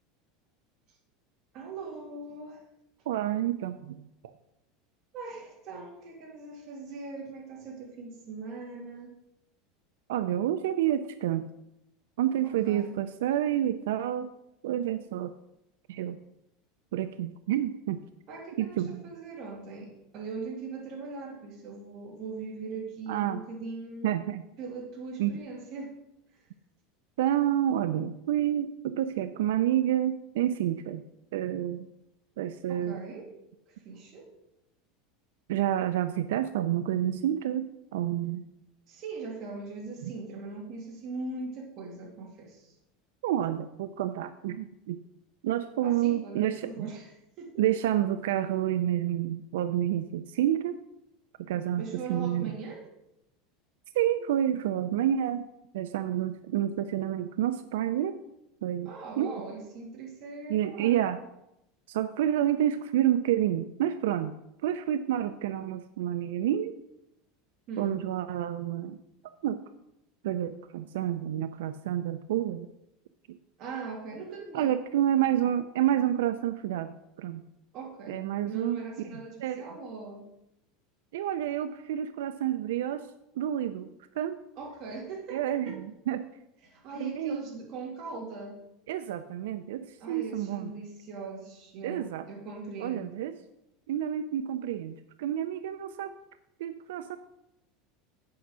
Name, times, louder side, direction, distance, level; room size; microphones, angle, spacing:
voice 1, 1.5-2.7 5.1-9.1 12.4-13.0 18.3-24.2 24.6-26.0 26.3-26.4 32.7-33.3 33.7-34.3 38.9-42.7 45.8-47.1 47.4-47.8 51.8-52.8 58.8-61.0 67.7-68.0 73.6-74.7 77.7-80.3 84.6-85.8 86.6-88.6 90.0-93.1, right 3 dB, 35° right, 2.1 m, -40 dB
voice 2, 3.1-4.1 10.1-11.5 12.2-14.3 14.6-15.3 15.9-16.2 16.9-18.0 18.6-19.0 23.1-23.4 24.0-24.4 25.2-25.3 27.2-31.0 31.3-31.9 32.4-33.0 35.5-38.4 40.0-40.1 43.2-45.0 45.4-46.9 47.6-50.8 51.5-52.5 53.9-55.5 55.7-58.2 58.6-59.3 60.5-61.2 61.9-64.3 64.6-66.8 67.8-69.0 69.4-69.6 70.2-72.7 74.5-77.4 78.1-78.8 79.4-79.6 81.1-83.1 83.4-83.9 84.1-84.4 85.3-86.2 87.0-87.4 88.9-90.7 91.8-92.3 92.8-93.3 93.9-96.1 96.6-97.2, right 11 dB, 85° right, 0.5 m, -29 dB
8.6 x 5.5 x 6.2 m
supercardioid pair, 170°, 0 cm